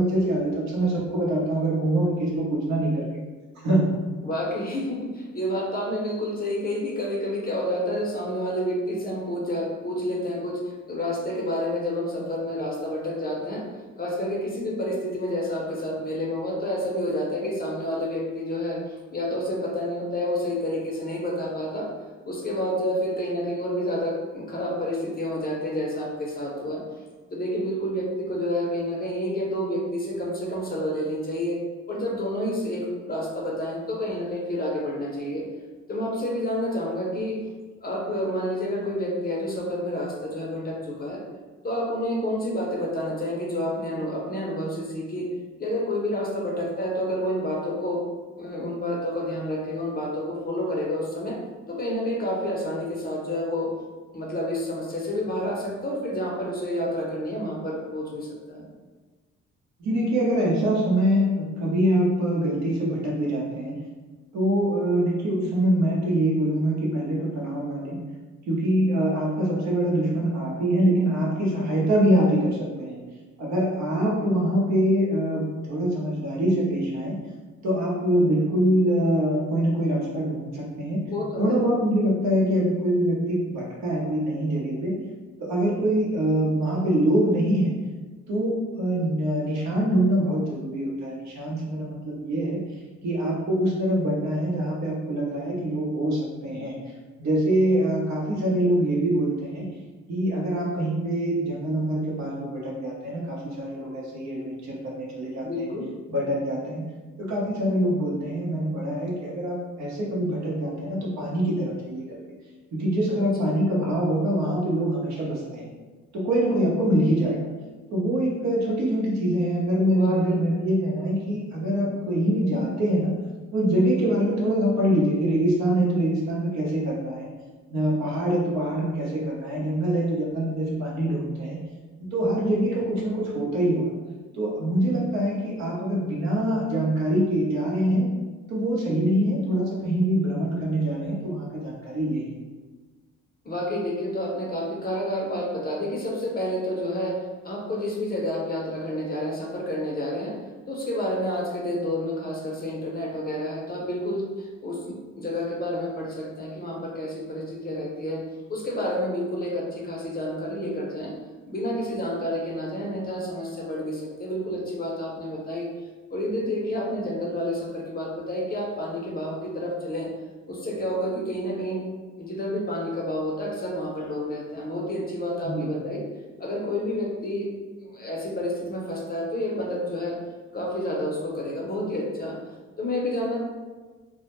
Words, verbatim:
अच्छे से याद है, तब से मैं सबको बताता हूँ अगर घूमो भी किसी को पूछना नहीं करके। वाक़ई ये बात तो आपने बिल्कुल सही कही कि कभी-कभी क्या हो जाता है, जो सामने वाले व्यक्ति से हम पूछ जा पूछ लेते हैं कुछ रास्ते के बारे में, जब हम सफ़र में रास्ता भटक जाते हैं, ख़ास करके किसी भी परिस्थिति में जैसा आपके साथ मेले में हुआ, तो ऐसा भी हो जाता है कि सामने वाला व्यक्ति जो है, या तो उसे पता नहीं होता है, वो सही तरीके से नहीं बता पाता। उसके बाद जो है फिर कहीं न कहीं और भी ज़्यादा खराब परिस्थितियाँ हो जाती हैं, जैसा आपके साथ हुआ। तो देखिए बिल्कुल व्यक्ति को जो है कहीं न कहीं एक या दो व्यक्ति से कम से कम सलाह लेनी चाहिए। और जब दोनों ही से एक रास्ता बताएँ, तो कहीं न कहीं फिर आगे बढ़ना चाहिए। तो मैं आपसे ये भी जानना चाहूँगा कि आप मान लीजिए अगर कोई व्यक्ति है जो सफ़र में रास्ता जो है भटक चुका है, तो आप उन्हें कौन-सी बातें बताना चाहेंगे जो आपने अनु अपने अनुभव से सीखी, कि अगर कोई भी रास्ता भटकता है तो अगर वो इन बातों को अ, उन बातों का ध्यान रखेगा, उन बातों को फ़ॉलो करेगा उस समय, तो कहीं न कहीं काफ़ी आसानी के साथ जो है वो मतलब इस समस्या से भी बाहर आ सकता है और फिर जहाँ पर उसे यात्रा करनी है वहाँ पर पहुँच भी सकता है? जी देखिए, अगर ऐसा समय कभी आप गलती से भटक भी जाते हैं, तो अ, देखिए उस समय मैं तो यही बोलूँगा कि पहले तो तनाव ना लें, क्योंकि अ, आपका सबसे बड़ा दुश्मन आप ही हैं, लेकिन आपकी सहायता भी आप ही कर सकते हैं। अगर आप वहाँ पे अ, थोड़ा समझदारी से पेश आएँ, तो आप बिल्कुल अ, कोई न कोई रास्ता ढूँढ सकते हैं। वो तो थोड़ा है। बहुत मुझे लगता है कि अगर कोई भी व्यक्ति भटका है कोई नई जगह पे, तो अगर कोई अ, वहाँ पे लोग नहीं हैं, तो अ, न निशान ढूँढना बहुत ज़रूरी होता है। निशान से मेरा मतलब ये है कि आपको उस तरफ बढ़ना है जहाँ पे आपको लग रहा है कि लोग हो सकते हैं। जैसे अ, काफ़ी सारे लोग ये भी बोलते हैं कि अगर आप कहीं पे जंगल-वंगल के पास भी भटक जाते हैं ना, काफ़ी सारे लोग ऐसे ही एडवेंचर करने चले जाते हैं, बिल्कुल। भटक जाते हैं। तो काफ़ी सारे लोग बोलते हैं, मैंने पढ़ा है कि अगर आप ऐसे कभी भटक जाते हैं ना, तो पानी की तरफ जाइए करके, क्योंकि जिस तरफ अच्छा। पानी का बहाव होगा, वहाँ पे लोग हमेशा बसते हैं। तो कोई न कोई आपको मिल ही जाएगा। तो वो एक छोटी-छोटी चीज़ें हैं, अगर मेरा मेरा वाक़ई। मेरा ये कहना है कि अगर आप कहीं भी जाते हैं ना, तो उस जगह के बारे में थोड़ा-सा पढ़ लीजिए कि रेगिस्तान है, तो रेगिस्तान में कैसे करना है? अ, पहाड़ है, तो पहाड़ में कैसे करना है? जंगल है, तो जंगल में जैसे पानी ढूँढते हैं, तो हर जगह का कुछ न कुछ होता ही होगा। तो मुझे लगता है कि आप अगर बिना जानकारी के जा रहे हैं, तो वो सही नहीं है, थोड़ा-सा कहीं भी भ्रमण करने जा रहे हैं, तो वहाँ का जानकारी लें। वाक़ई देखिए, तो आपने काफ़ी कारागार बात बता दी कि सबसे पहले तो जो है, आपको जिस भी जगह आप यात्रा करने जा रहे हैं, सफ़र करने जा रहे हैं, तो उसके बारे में आज के दे दौर में ख़ासकर से इंटरनेट वग़ैरह है, तो आप बिल्कुल उस जगह के बारे में पढ़ सकते हैं कि वहाँ पर कैसी परिस्थितियाँ रहती है। उसके बारे में बिल्कुल एक अच्छी-ख़ासी जानकारी लेकर जाएँ, बिना किसी जानकारी के ना जाएँ, अन्यथा समस्या बढ़ भी सकती है। बिल्कुल अच्छी बात आपने बताई। और ये दे देखिए, आपने जंगल वाले सफ़र की बात बताई कि आप पानी के बहाव की तरफ चलें, उससे क्या होगा कि कहीं न कहीं जिधर भी पानी का बहाव होता है, अक्सर वहाँ पर लोग रहते हैं। बहुत ही अच्छी बात आपने जी। बताई। अगर कोई भी व्यक्ति ऐसी परिस्थिति में फँसता है, तो ये मदद जो है काफ़ी ज़्यादा उसको करेगा। बहुत ही अच्छा। तो मैं ये भी जानना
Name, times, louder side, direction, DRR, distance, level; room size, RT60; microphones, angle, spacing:
voice 1, 0.0-3.1 3.6-3.9 59.8-63.8 64.3-68.0 68.5-73.0 73.4-77.2 77.6-81.1 81.4-85.0 85.4-87.7 88.3-92.6 93.0-96.7 97.2-99.6 100.1-105.7 106.1-106.8 107.2-112.1 112.7-115.7 116.1-117.4 117.9-123.1 123.5-127.3 127.7-131.6 132.0-133.9 134.3-138.1 138.5-142.3 175.4-175.7, right 1 dB, 65° right, -3 dB, 0.8 m, -24 dB
voice 2, 4.2-10.6 10.9-13.6 14.0-18.8 19.1-21.9 22.2-26.8 27.3-31.6 31.9-35.5 35.9-37.4 37.8-41.2 41.6-45.3 45.6-48.0 48.4-51.4 51.7-53.7 54.1-58.7 81.1-81.6 105.4-105.9 113.1-113.2 113.4-113.6 119.9-120.5 143.4-147.1 147.4-150.3 150.7-158.2 158.5-161.1 161.5-165.7 166.1-170.1 170.5-171.8 172.2-176.0 176.4-177.5 177.8-180.2 180.5-182.3 182.8-183.4, left 1 dB, 30° left, -2 dB, 0.6 m, -29 dB
2.1 x 2.1 x 2.9 m, 1.3 s
cardioid pair, 90°, 30 cm